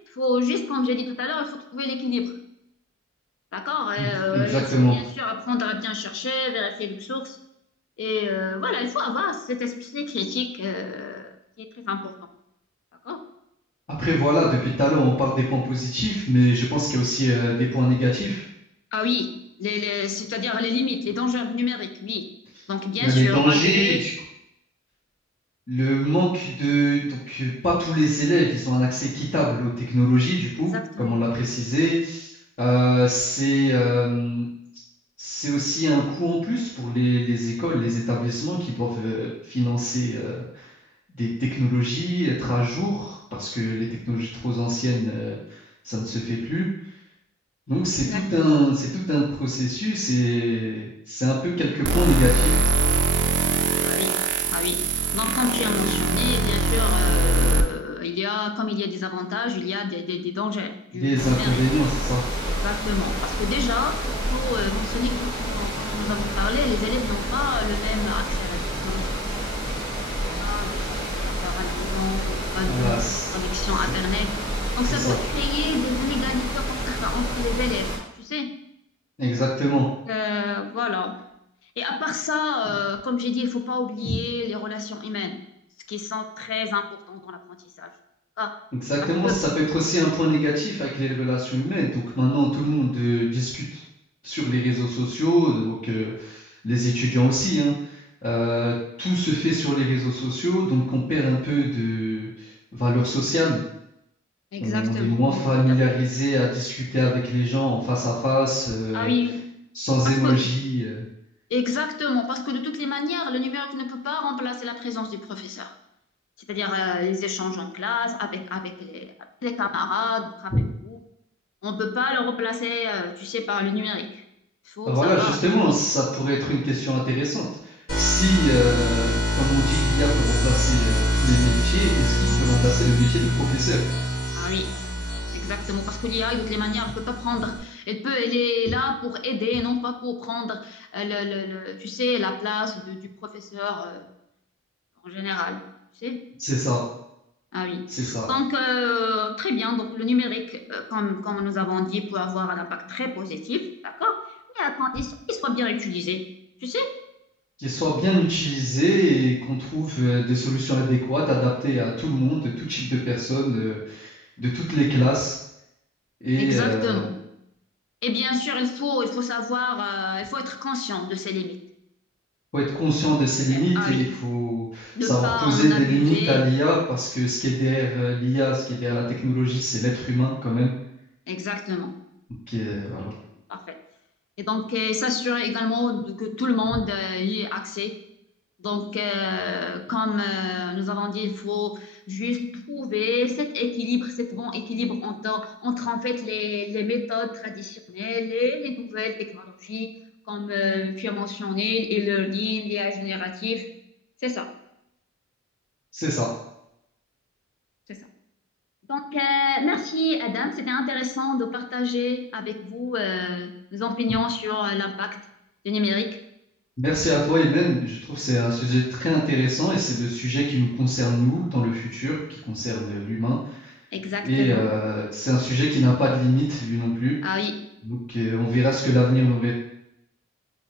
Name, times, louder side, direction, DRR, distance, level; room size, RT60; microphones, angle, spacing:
voice 1, 0.1-2.4 3.5-7.4 8.0-12.2 13.0-13.2 18.9-22.3 22.7-24.0 30.7-31.2 47.9-48.5 53.8-54.2 54.5-61.7 62.5-69.1 69.6-69.7 70.4-74.4 74.8-78.6 80.1-81.2 81.8-85.4 85.9-87.9 88.4-88.5 89.0-89.3 104.5-105.5 108.9-109.6 110.0-110.5 111.5-115.7 116.5-119.1 119.4-121.0 121.6-124.2 124.7-125.8 134.3-134.8 135.3-144.1 145.0-145.7 146.0-146.2 147.5-154.1 154.5-156.3 156.6-157.0 166.4-167.2 168.0-171.6 173.5-174.1 175.0-176.4 181.3-182.0 183.5-183.8 184.4-188.0 188.6-199.9 200.3-203.8 204.2-204.5 207.9-208.1 208.9-215.2 215.6-216.2 223.9-224.7 227.2-227.7, left 5 dB, 70° left, 7 dB, 0.4 m, -27 dB
voice 2, 4.0-4.9 13.9-18.4 23.0-24.1 25.7-30.7 31.0-32.3 32.6-34.5 35.2-40.7 41.2-45.6 45.8-46.7 47.7-52.7 61.0-62.2 72.7-73.3 74.8-75.2 79.2-79.8 88.8-93.8 94.2-103.6 104.6-109.1 109.7-111.1 124.9-133.8 146.4-146.8 147.9-148.3 157.6-165.4 166.2-167.1 172.5-180.7 182.5-183.1 205.9-206.3 216.8-223.7 224.2-227.1 227.8-229.5, equal, 40° left, -7 dB, 0.7 m, -23 dB
sound 1, 51.8-57.6, right 2 dB, 60° right, 0.3 m, -21 dB
sound 2, 61.2-78.0, equal, 20° left, 0.9 m, -28 dB
sound 3, 127.9-137.6, equal, 90° left, 1.0 m, -24 dB
5.5 x 2.1 x 2.8 m, 0.78 s
head